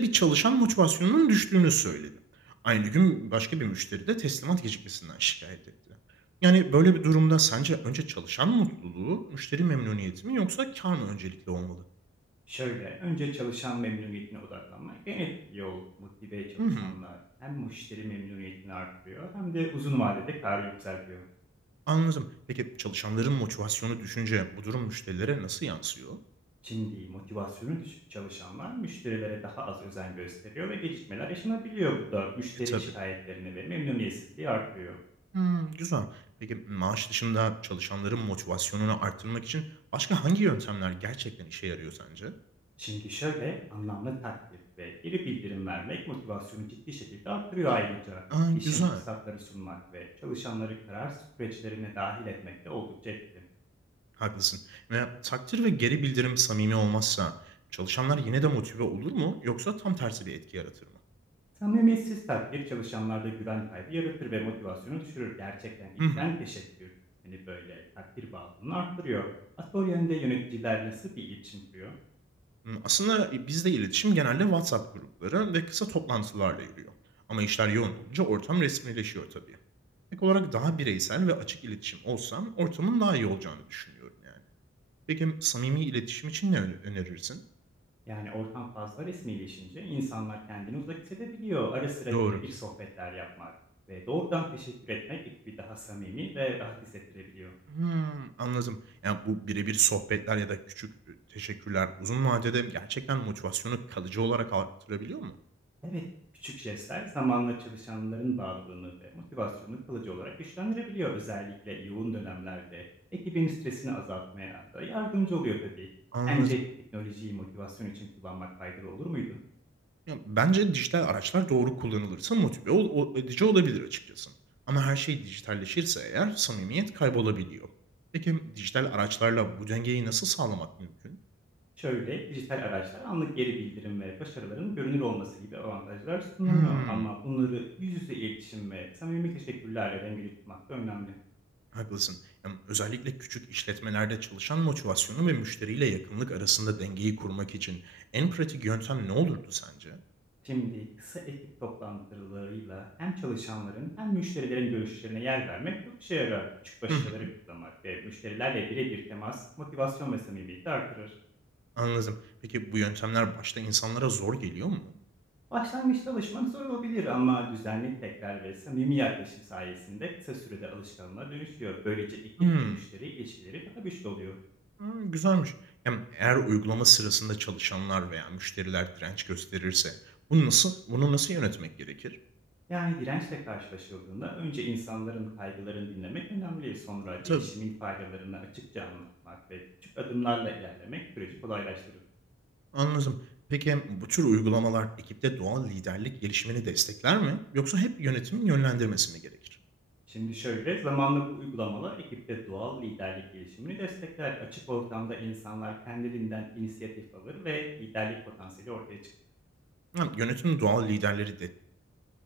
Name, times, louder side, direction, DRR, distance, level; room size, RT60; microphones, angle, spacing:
voice 1, 0.0-2.1 2.6-5.6 6.4-11.8 16.6-17.0 21.9-26.2 32.7-32.8 35.3-36.1 36.4-39.6 39.9-42.3 48.3-49.0 54.2-57.3 57.7-60.7 66.0-66.2 72.6-76.7 77.3-79.6 80.2-84.1 85.1-87.4 92.1-92.4 97.7-98.8 99.0-100.9 101.3-105.4 116.1-116.5 120.1-124.3 124.7-127.7 128.2-131.2 136.5-137.1 141.7-142.2 142.4-150.0 156.9-157.3 161.8-162.1 162.5-164.9 172.4-172.8 174.8-175.5 175.8-180.0 180.3-182.2 187.2-187.5 192.7-193.1 193.5-194.9 195.2-199.2 209.9-211.5, right 5 dB, 60° right, 11 dB, 0.4 m, -28 dB
voice 2, 12.5-16.4 16.8-21.2 26.6-35.0 42.8-44.3 44.8-48.2 48.5-48.8 49.1-53.4 61.6-65.9 66.2-66.9 67.2-67.8 68.2-69.3 69.7-71.9 88.1-90.8 91.2-93.5 93.9-95.2 95.6-96.7 97.1-97.5 105.8-106.0 106.4-112.8 113.2-115.9 116.3-116.6 116.9-119.4 131.8-141.1 150.4-151.2 151.6-155.7 156.0-156.5 156.8-161.1 165.5-172.2 172.6-172.7 173.0-174.4 182.7-188.5 188.7-189.6 190.0-191.8 200.1-202.0 202.3-209.0, right 1 dB, 5° right, -3 dB, 0.9 m, -34 dB
7.6 x 5.6 x 3.3 m, 0.67 s
head